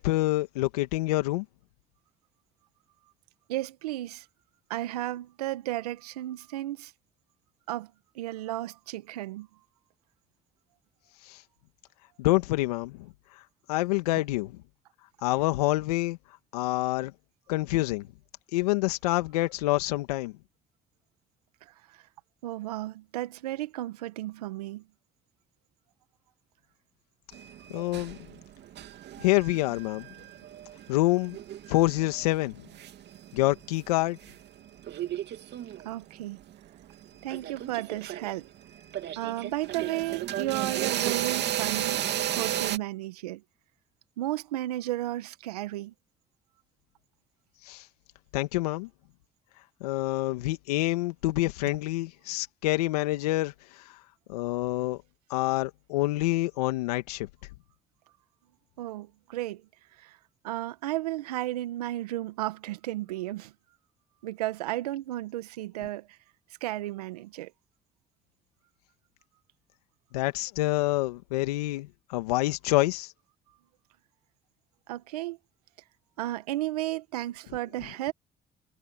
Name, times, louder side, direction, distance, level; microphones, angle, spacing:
voice 1, 0.0-1.5 11.3-11.4 12.2-13.1 13.7-14.6 15.2-16.2 16.5-17.1 17.5-18.1 18.5-20.4 27.7-28.2 29.2-30.1 30.9-31.4 31.7-32.7 33.3-34.2 47.6-47.8 48.3-48.9 49.8-53.5 53.9-54.0 54.3-55.0 55.3-57.3 70.1-73.1, left 18 dB, 85° left, 2.3 m, -27 dB
voice 2, 3.5-4.3 4.7-6.9 7.7-9.5 21.6-22.1 22.4-24.9 35.8-36.4 37.2-38.5 39.2-43.4 44.2-45.9 58.8-59.7 60.0-60.2 60.4-63.5 64.2-66.2 66.6-67.5 74.9-75.4 76.2-78.1, right 15 dB, 90° right, 1.8 m, -34 dB
sound 1, 27.3-34.4 34.7-36.0 36.9-37.0 37.3-42.8, right 11 dB, 65° right, 2.6 m, -34 dB
hypercardioid pair, 50°, 19 cm